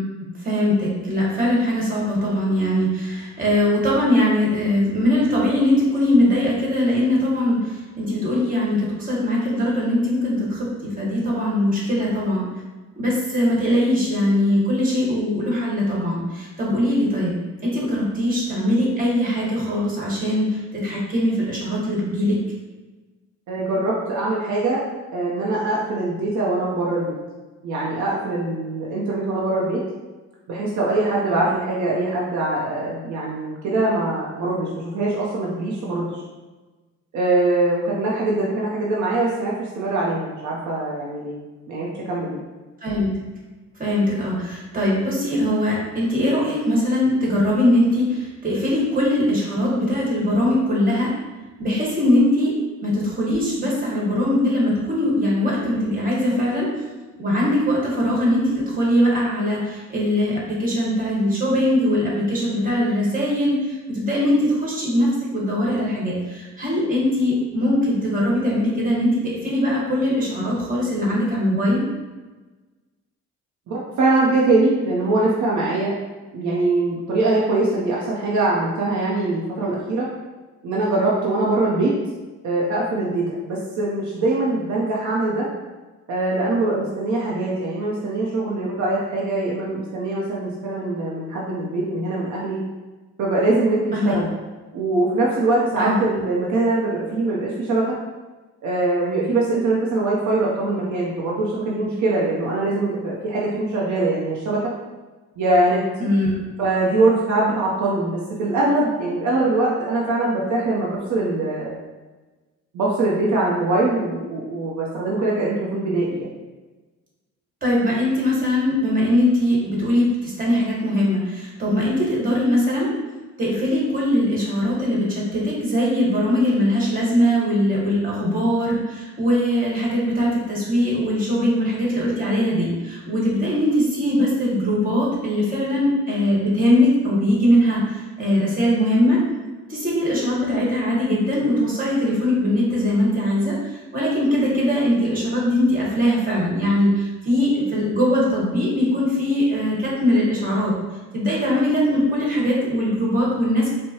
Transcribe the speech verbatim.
فهمتِك، لأ فعلًا حاجة صعبة طبعًا يعني، آآ وطبعًا يعني آآ من الطبيعي إن أنتِ تكوني متضايقة كده، لإن طبعًا أنتِ بتقولي يعني كانت وصلت معاكِ لدرجة إن أنتِ ممكن تتخبطي، فدي طبعًا مشكلة طبعًا، بس ما تقلقيش يعني كل شيء وله حل طبعًا. طب قولي لي طيب، أنتِ ما جربتيش تعملي أي حاجة خالص عشان تتحكمي في الإشعارات اللي بتيجي لِك؟ آآ جرّبت أعمل حاجة، آآ إن أنا أقفل الdata وأنا برّه البيت، يعني أقفل الإنترنت وأنا برّه البيت، بحيث لو أي حد بعت لي حاجة، أي حد ع يعني كده ما ما أردش، ما اشوفهاش أصلًا، ما تجيليش وما أردش. آآ وكانت ناجحة جدًا، فكرة ناجحة جدًا معايا، بس ما عرفتش أستمر عليها، مش عارفة يعني ليه، ما عرفتش أكمّل ليه. فهمتِك، فهمتِك آه. طيب بُصّي، هو أنتِ إيه رأيِك مثلًا تجرّبي إن أنتِ تقفلي كل الإشعارات بتاعة البرامج كلّها، بحيث إن أنتِ ما تدخليش بس على البرامج دي لمّا تكوني يعني وقت ما تبقي عايزة فعلًا، وعندِك وقت فراغ إن أنتِ تدخلي بقى على الapplication بتاع الshopping والapplication بتاع الرسايل، وتبدئي إن أنتِ تخشي بنفسِك وتدوّري على حاجات. هل أنتِ ممكن تجرّبي تعملي كده، إن أنتِ تقفلي بقى كل الإشعارات خالص اللي عندِك على الموبايل؟ جرّبت فعلًا أعمل كده تاني، لإن هو نفع معايا، يعني الطريقة هي كويسة، دي أحسن حاجة عملتها يعني الفترة الأخيرة، إن أنا جرّبت وأنا برّه البيت آآ أقفل الdata، بس مش دايمًا بانجح أعمل ده، آآ لإنه بابقى مستنية حاجات، يعني يا إمّا مستنية شغل يرُد عليَّ في حاجة، يا إمّا مستنية مثلًا رسالة من من حد من البيت، من هنا من أهلي، فبيبقى لازم النت فاهماكِ، يشتغل. وفي نفس الوقت ساعات آه. ال المكان اللي أنا بابقى فيه ما بيبقاش فيه شبكة، آآ وبيبقى فيه بس إنترنت مثلًا WiFi لأقطار المكان، فبرضه الشبكة دي مشكلة، لإنه أنا لازم تبقى في حاجة فيهم شغالة، يعني يا الشبكة يا نت، إمم. فدي برضه ساعات بتعطّلني، بس في الأغلب يعني في أغلب الوقت أنا فعلًا بارتاح لمّا بافصل ال بافصل الdata عن الموبايل و و وباستخدمه كده كإنه تليفون بدائي يعني. طيب ما أنتِ مثلًا بما إن أنتِ بتقولي بتستني حاجات مهمة، طب ما أنتِ تقدري مثلًا تقفلي كل الإشعارات اللي بتشتتِك، زي البرامج اللي ما لهاش لازمة وال والأخبار والحاجات بتاعة التسويق والshopping والحاجات اللي قُلتِ عليها دي، وتبدئي إن أنتِ تسيبي بس الجروبات اللي فعلًا آآ بتهمِّك أو بييجي منها آآ رسايل مهمة، تسيبي الإشعارات بتاعتها عادي جدًا وتوصّلي تليفونِك بالنت زي ما أنتِ عايزة، ولكن كده، كده أنتِ الإشعارات دي أنتِ قافلاها فعلًا، يعني في في ال جوّه التطبيق بيكون في آآ كتم للإشعارات، تبدئي تعملي كتم لكل الحاجات والجروبات والناس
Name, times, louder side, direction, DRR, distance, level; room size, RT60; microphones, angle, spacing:
voice 1, 0.0-12.5 13.0-17.3 17.6-22.4 42.8-43.1 43.8-51.1 51.6-52.5 52.8-56.7 57.2-71.8 93.9-94.1 95.8-96.0 106.0-106.3 117.6-122.9 123.4-139.2 139.7-150.7 151.1-153.7, left 1 dB, 30° right, -5 dB, 1.4 m, -21 dB
voice 2, 23.5-24.8 25.1-27.1 27.6-29.8 30.5-36.2 37.1-41.4 41.7-42.4 73.7-75.9 76.3-80.1 80.6-81.9 82.4-85.5 86.1-92.6 93.2-94.3 94.7-97.9 98.6-104.7 105.4-105.8 106.6-111.8 112.7-116.3, right 2 dB, 70° right, -4 dB, 0.7 m, -22 dB
4.6 x 2.2 x 2.8 m, 1.2 s
cardioid pair, 90°, 30 cm